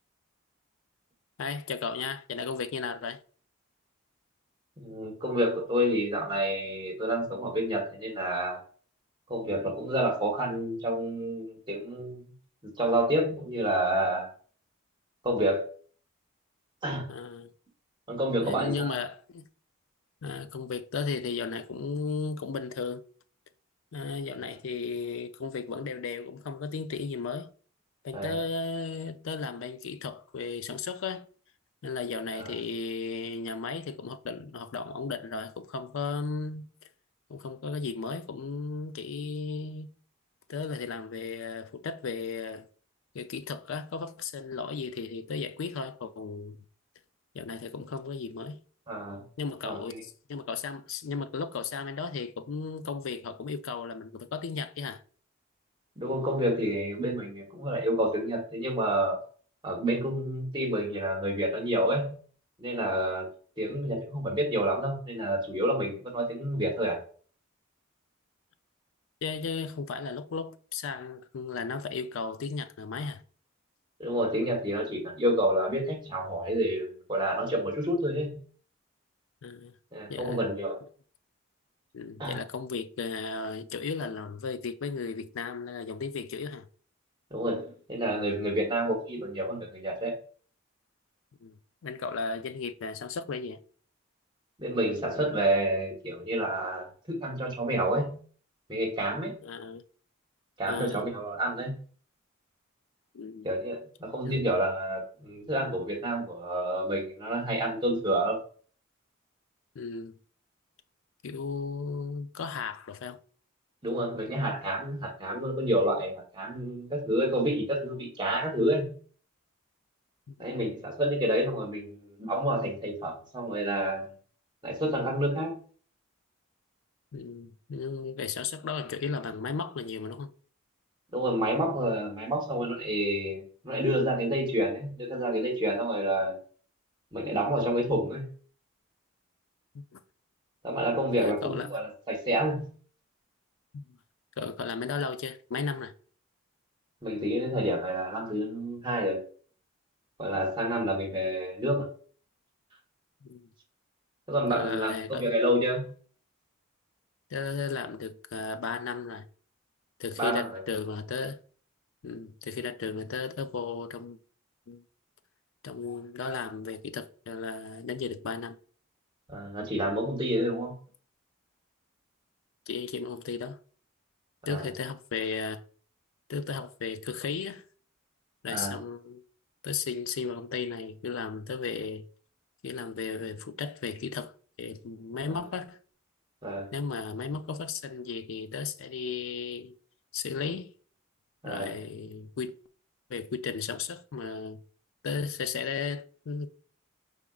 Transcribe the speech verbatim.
Đây, chào cậu nha, giờ này công việc như nào vậy? Ừ, công việc của tôi thì dạo này tôi đang sống ở bên Nhật, thế nên là công việc nó cũng rất là khó khăn trong tiếng trong giao tiếp cũng như là công việc. À, Còn công việc của bạn thì nhưng sao? mà à, công việc tớ thì thì dạo này cũng cũng bình thường. À, dạo này thì công việc vẫn đều đều, cũng không có tiến triển gì mới. Bên tớ À, tớ làm bên kỹ thuật về sản xuất á, nên là dạo này à, thì nhà máy thì cũng hoạt động hoạt động ổn định rồi, cũng không có cũng không có cái gì mới, cũng chỉ tớ là thì làm về phụ trách về, về kỹ thuật á, có phát sinh lỗi gì thì thì tớ giải quyết thôi, còn dạo này thì cũng không có gì mới. à, nhưng mà cậu còn nhưng mà cậu sang nhưng mà lúc cậu sang bên đó thì cũng công việc họ cũng yêu cầu là mình phải có tiếng Nhật chứ hả? đúng không, công việc thì bên mình cũng là yêu cầu tiếng Nhật, thế nhưng mà ở bên công ty mình thì là người Việt nó nhiều ấy, nên là tiếng Nhật cũng không phải biết nhiều lắm đâu, nên là chủ yếu là mình vẫn nói tiếng Việt thôi à. Chứ, chứ không phải là lúc lúc sang là nó phải yêu cầu tiếng Nhật là mấy hả? Đúng rồi, tiếng Nhật thì nó chỉ yêu cầu là biết cách chào hỏi, thì gọi là nói chuyện một chút chút thôi ấy. À, À, vậy không là, cần nhiều. vậy là công việc à, chủ yếu là làm về việc với người Việt Nam nên là dùng tiếng Việt chủ yếu hả? Đúng rồi, nên là người người Việt Nam có khi còn nhiều hơn được người Nhật đấy. Ừ. Bên cậu là doanh nghiệp là sản xuất về gì? Bên mình sản xuất về kiểu như là thức ăn cho chó mèo ấy, mấy cái cám ấy, À, cám cho chó à, mèo ăn đấy. ừ. Kiểu như nó không như kiểu là ừ, thức ăn của Việt Nam của mình nó hay ăn cơm thừa đâu. Ừ. Kiểu có hạt rồi phải không? Đúng rồi, với cái hạt cám hạt cám nó có nhiều loại hạt cám các thứ ấy, có vị các thứ, vị cá các thứ ấy. Đấy, mình sản xuất những cái đấy xong rồi mình đóng vào thành thành phẩm, xong rồi là lại xuất sang các nước khác. Ừ. Nhưng về sản xuất đó là chủ yếu là bằng máy móc là nhiều mà đúng không? Đúng rồi, máy móc là máy móc, xong rồi nó lại nó lại đưa ra cái dây chuyền ấy, đưa ra cái dây chuyền xong rồi là mình lại đóng vào trong cái thùng ấy. Đó mà là công việc À, là cậu cũng là gọi là sạch sẽ luôn. cậu, cậu làm cái đó lâu chưa, mấy năm rồi? Mình tính đến thời điểm này là năm thứ hai rồi, gọi là sang năm là mình về nước rồi. Ừ. Thế còn bạn làm Cậu, công việc cậu này lâu chưa? tớ làm được uh, ba năm rồi, từ khi Ba năm ra rồi. trường là tớ ừ, từ khi ra trường là tớ tớ vô trong trong đó làm về kỹ thuật là đến giờ được ba năm. À, là chỉ làm mỗi công ty đấy đúng không? Chỉ chỉ một công ty đó. Trước thì À, tớ học về à, trước tớ học về cơ khí á, rồi à, xong tớ xin xin vào công ty này cứ làm tớ về cứ làm về về phụ trách về kỹ thuật về máy móc á. à, Nếu mà máy móc có phát sinh gì thì tớ sẽ đi xử lý, rồi à, quy về quy trình sản xuất mà tớ sẽ sẽ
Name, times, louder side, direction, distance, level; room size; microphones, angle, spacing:
voice 1, 1.4-3.2 17.1-17.5 18.4-19.5 20.2-23.0 23.9-27.5 28.0-31.3 31.8-36.7 37.3-39.9 40.5-42.7 43.1-46.6 47.3-48.6 49.4-55.0 69.2-73.2 79.4-79.7 80.1-80.6 81.9-86.7 91.4-93.6 99.4-99.8 100.7-101.1 103.1-103.5 104.2-104.4 109.8-110.1 111.2-113.2 120.3-120.4 127.1-130.3 139.7-140.0 141.2-141.7 143.7-143.9 144.4-145.9 153.2-153.5 154.5-155.3 157.3-159.3 160.0-161.4 162.0-164.2 164.7-164.8 165.6-168.6 172.7-173.6 174.5-175.7 176.3-177.6 178.4-179.2 179.6-182.1 182.6-184.3 184.6-185.8 186.7-189.7 190.1-190.7 191.4-192.5 193.1-194.6 195.0-196.5, left 5 dB, 70° left, 0.4 m, -35 dB
voice 2, 4.8-8.6 9.3-12.2 12.6-14.3 15.2-15.6 16.8-17.1 18.1-19.0 28.1-28.4 32.4-32.5 48.9-49.2 49.6-50.0 56.0-59.2 59.6-62.2 62.6-63.3 63.6-67.0 74.0-78.4 79.9-80.8 82.2-82.4 87.3-90.1 94.6-98.2 98.7-99.4 100.6-101.8 103.4-108.4 113.8-118.9 120.4-124.1 124.6-125.6 131.1-136.4 137.1-138.2 140.6-142.7 147.0-149.2 150.2-151.9 154.3-155.9 160.2-160.6 169.3-170.7 174.4-174.6 178.5-178.8 186.4-186.7 191.4-191.7, right 1 dB, 20° right, 1.0 m, -29 dB
4.9 x 3.5 x 2.3 m
head